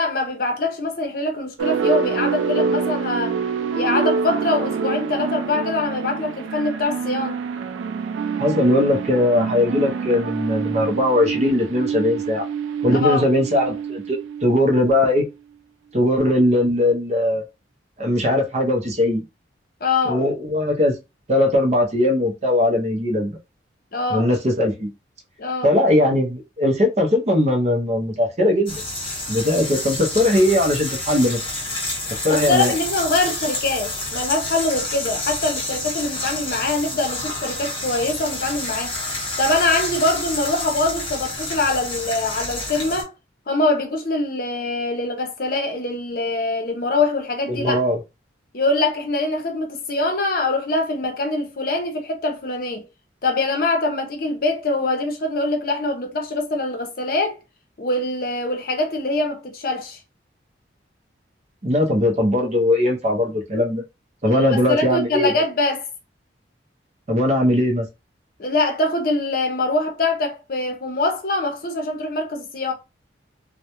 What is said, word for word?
ما بيبعتلكش مثلا يحل لك المشكله في يوم، يقعدك يقول لك مثلا يقعدك فتره واسبوعين ثلاثه اربعه كده على ما يبعت لك الفن بتاع الصيانه. حصل يقول لك هيجي لك من من اربعة وعشرين ل اتنين وسبعين ساعه، وال اه اتنين وسبعين ساعه ت- تجر بقى ايه، تجر ال ال ال مش عارف حاجه و90 اه وهكذا ثلاث اربع ايام وبتاع، وعلى ما يجي لك بقى اه والناس تسال فيه. اه فلا يعني الخطه الخطه م- م- م- متاخره جدا. بتاعت طب تقترحي ايه علشان تتحل مثلا؟ تقترحي اقترح ان يعني احنا نغير الشركات، ملهاش حل غير كده. حتى الشركات اللي بنتعامل معاها نبدا نشوف شركات كويسه ونتعامل معاها. طب انا عندي برضو المروحه باظت، فبتصل على ال- على الخدمه، هما ما بيجوش لل للغسالات لل... للمراوح والحاجات دي، لا. المراوح. يقول لك احنا لينا خدمة الصيانة، اروح لها في المكان الفلاني في الحتة الفلانية. طب يا جماعة، طب ما تيجي البيت، هو دي مش خدمة؟ يقول لك لا، احنا ما بنطلعش بس للغسالات وال... والحاجات اللي هي ما بتتشالش. لا طب طب برضه ينفع برضه الكلام ده؟ طب انا دلوقتي الغسالات اعمل ايه والثلاجات بقى؟ بس. طب وانا اعمل ايه مثلا؟ لا، تاخد المروحة بتاعتك في في مواصلة مخصوص عشان تروح مركز الصيانة.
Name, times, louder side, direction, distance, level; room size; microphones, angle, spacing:
voice 1, 0.0-3.4 3.7-7.4 12.9-13.3 19.8-20.2 23.9-24.3 25.4-25.7 32.3-38.9 39.4-43.1 43.5-47.8 48.5-52.8 53.2-57.4 57.8-60.0 64.3-65.9 68.4-72.7, left 2 dB, 50° left, 0.6 m, -23 dB
sound 1, 1.6-15.0, right 6 dB, 85° right, 0.3 m, -26 dB
voice 2, 8.4-12.4 12.8-15.3 15.9-17.4 18.0-19.2 20.0-21.0 21.3-23.4 24.1-24.9 25.6-28.8 29.3-31.4 32.1-32.7 47.5-48.0 61.6-63.8 64.2-65.4 67.1-67.9, left 1 dB, 35° right, 0.6 m, -19 dB
sound 2, 28.7-43.0, left 1 dB, 30° left, 1.0 m, -29 dB
2.2 x 2.1 x 2.8 m
head